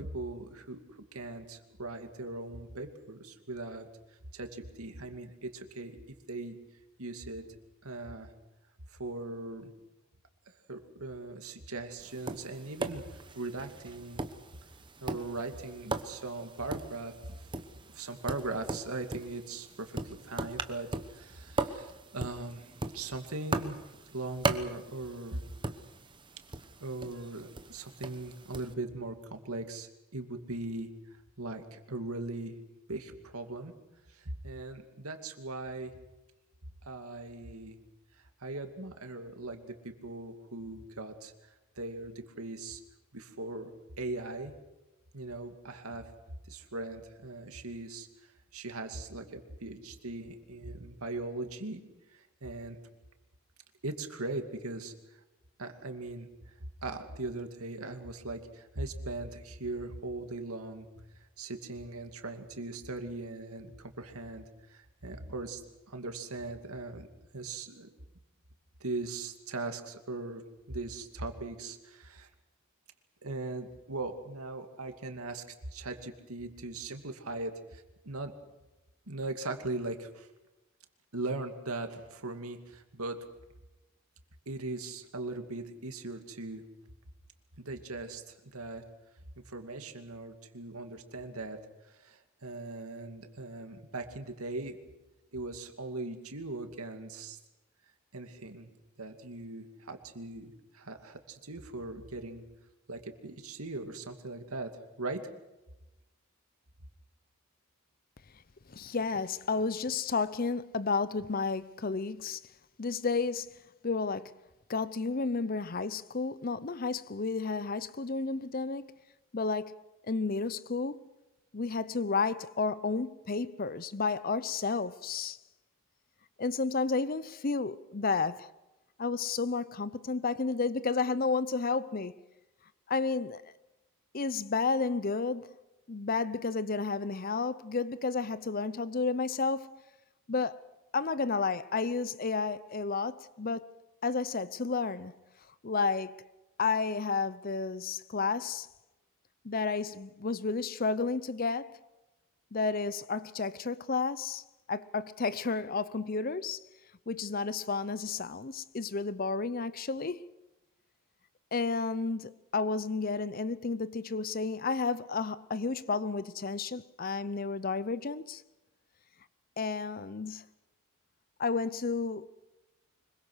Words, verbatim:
People who, who can't write their own papers without ChatGPT. I mean, it's okay if they use it uh, for uh, suggestions and even redacting or writing some paragraph, some paragraphs. I think it's perfectly fine, but um, something longer or or something a little bit more complex, it would be like a really big problem. And that's why I I admire like the people who got their degrees before A I. You know, I have this friend. Uh, she's she has like a PhD in biology, and it's great because I, I mean, uh, the other day I was like, I spent here all day long sitting and trying to study and comprehend uh, or s- understand um, s- these tasks or these topics. And well, now I can ask ChatGPT to simplify it, not not exactly like learn that for me, but it is a little bit easier to digest that information or to understand that. And um, back in the day, it was only you against anything that you had to ha- had to do for getting like a PhD or something like that, right? Yes, I was just talking about with my colleagues these days. We were like, God, do you remember in high school? No, not high school. We had high school during the pandemic, but like in middle school, we had to write our own papers by ourselves. And sometimes I even feel that I was so more competent back in the days because I had no one to help me. I mean, is bad and good. Bad because I didn't have any help. Good because I had to learn how to do it myself. But I'm not gonna lie, I use A I a lot, but as I said, to learn. Like, I have this class that I s- was really struggling to get, that is architecture class, ar- architecture of computers, which is not as fun as it sounds. It's really boring, actually, and I wasn't getting anything the teacher was saying. I have a, a huge problem with attention. I'm neurodivergent, and I went to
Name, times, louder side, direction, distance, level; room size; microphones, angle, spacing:
voice 1, 0.0-3.9 4.3-6.0 6.3-6.6 7.0-7.4 7.8-8.3 8.9-9.7 10.5-14.2 15.0-17.2 17.9-23.8 24.1-25.4 26.8-30.9 31.4-32.5 32.9-33.7 34.1-36.0 36.9-37.8 38.4-41.3 41.8-42.8 43.1-44.5 45.1-46.1 46.5-48.1 48.5-51.8 52.1-52.8 53.8-55.2 55.6-56.3 56.8-60.9 61.4-67.1 67.3-67.9 68.8-72.3 73.2-75.4 75.7-78.3 79.1-80.3 81.1-83.2 84.5-86.6 87.6-88.8 89.4-94.8 95.3-97.4 98.1-98.7 99.0-102.4 102.9-105.2, right 2 dB, 90° right, 2.5 m, -39 dB
Tap, 12.0-28.7, right 2 dB, 20° right, 1.1 m, -39 dB
voice 2, 108.7-112.4 112.8-114.3 114.7-118.9 119.3-119.8 120.1-121.0 121.5-125.4 126.4-128.5 129.0-132.1 132.9-133.4 134.1-135.5 135.9-139.8 140.3-140.6 140.9-143.7 144.0-145.1 145.6-146.2 146.6-148.7 149.4-151.8 152.5-154.4 154.7-156.6 157.1-160.3 161.5-168.4 169.6-170.4 171.4-172.3, left 4 dB, 40° left, 0.7 m, -31 dB
25.0 x 22.5 x 6.3 m
head